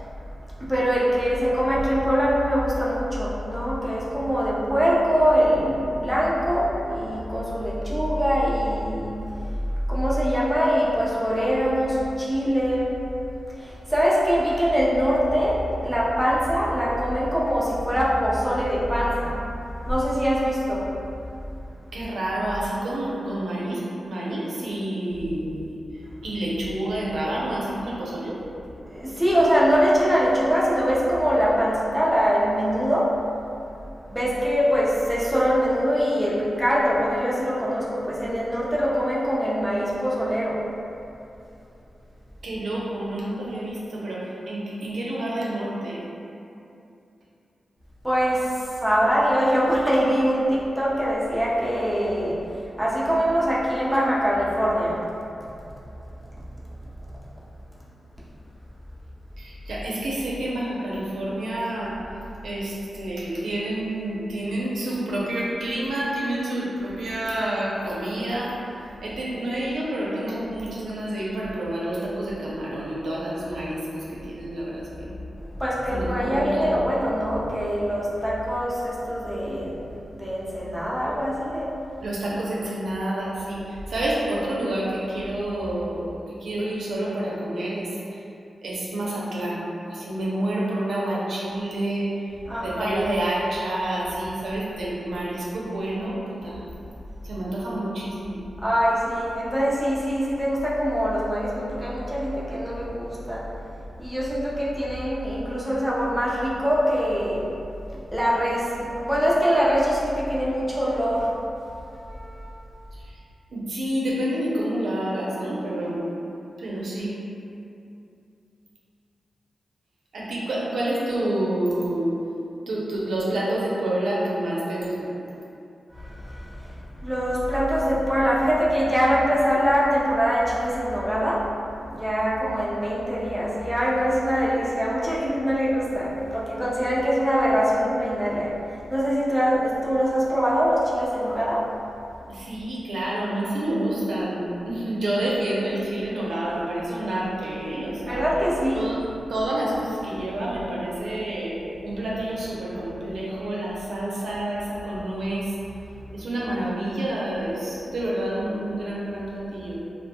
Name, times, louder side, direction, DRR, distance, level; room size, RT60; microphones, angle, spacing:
voice 1, 0.6-9.3 9.9-13.0 13.6-19.4 19.8-20.9 28.9-33.2 34.1-40.7 48.0-55.0 75.6-81.7 92.4-93.0 98.6-103.6 104.0-107.4 108.1-111.4 111.9-112.5 125.9-131.5 131.9-141.7 148.1-148.9, equal, 5° right, -8 dB, 0.5 m, -23 dB
voice 2, 21.9-25.8 26.2-28.4 42.4-46.0 59.4-61.9 62.4-68.5 69.0-75.1 75.9-76.7 82.0-88.2 88.6-92.1 92.6-96.6 97.2-98.4 113.0-113.2 113.5-116.1 116.6-117.2 120.1-122.1 122.7-125.2 142.3-148.2 148.7-149.0 149.3-151.5 151.8-155.5 156.1-159.8, right 1 dB, 85° right, -6 dB, 0.5 m, -28 dB
2.3 x 2.2 x 2.8 m, 2.7 s
wide cardioid pair, 85°, 0 cm